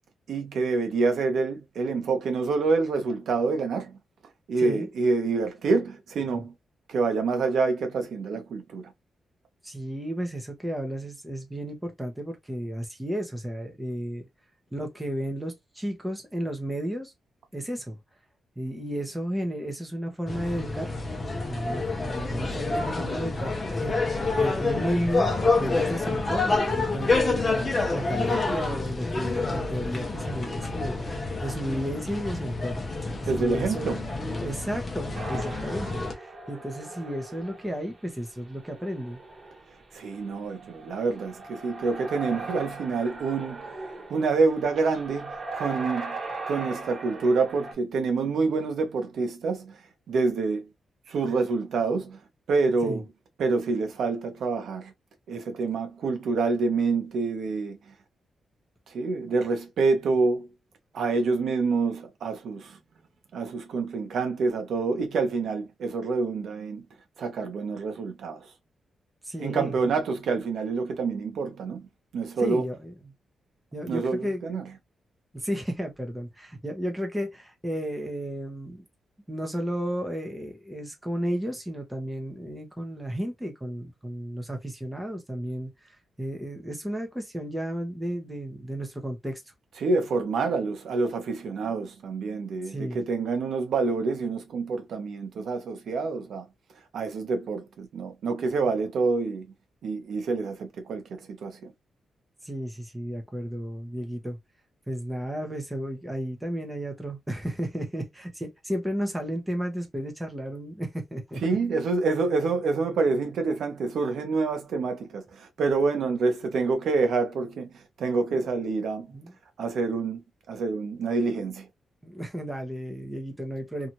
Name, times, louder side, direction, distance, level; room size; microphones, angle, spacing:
voice 1, 0.3-3.9 4.5-6.5 6.9-8.9 33.2-34.0 39.9-43.6 44.1-46.2 46.5-49.7 50.1-50.7 51.1-52.2 52.5-53.0 53.4-54.9 55.3-57.8 58.9-60.5 60.9-62.8 63.3-66.8 67.2-68.5 69.4-71.9 72.1-72.7 73.9-74.6 89.8-96.4 96.9-99.5 99.8-101.7 111.4-117.7 118.0-119.1 119.6-120.2 120.5-121.7, right 4 dB, 70° right, 0.8 m, -27 dB
voice 2, 4.6-4.9 9.6-14.2 14.7-17.1 17.5-18.0 18.6-20.9 21.5-23.5 23.8-32.9 33.2-33.9 34.4-39.2 52.8-53.0 69.2-69.9 72.4-73.1 73.7-74.6 75.3-78.8 79.3-85.7 86.2-89.4 92.6-93.0 102.4-104.4 104.9-111.4 119.1-119.3 122.0-123.9, equal, 10° right, 0.8 m, -33 dB
Amb Paros Naoussa ext, 20.3-36.1, left 3 dB, 25° left, 0.7 m, -28 dB
sound 1, 35.1-47.7, right 3 dB, 35° right, 1.1 m, -39 dB
2.7 x 2.4 x 2.9 m
wide cardioid pair, 140°, 0 cm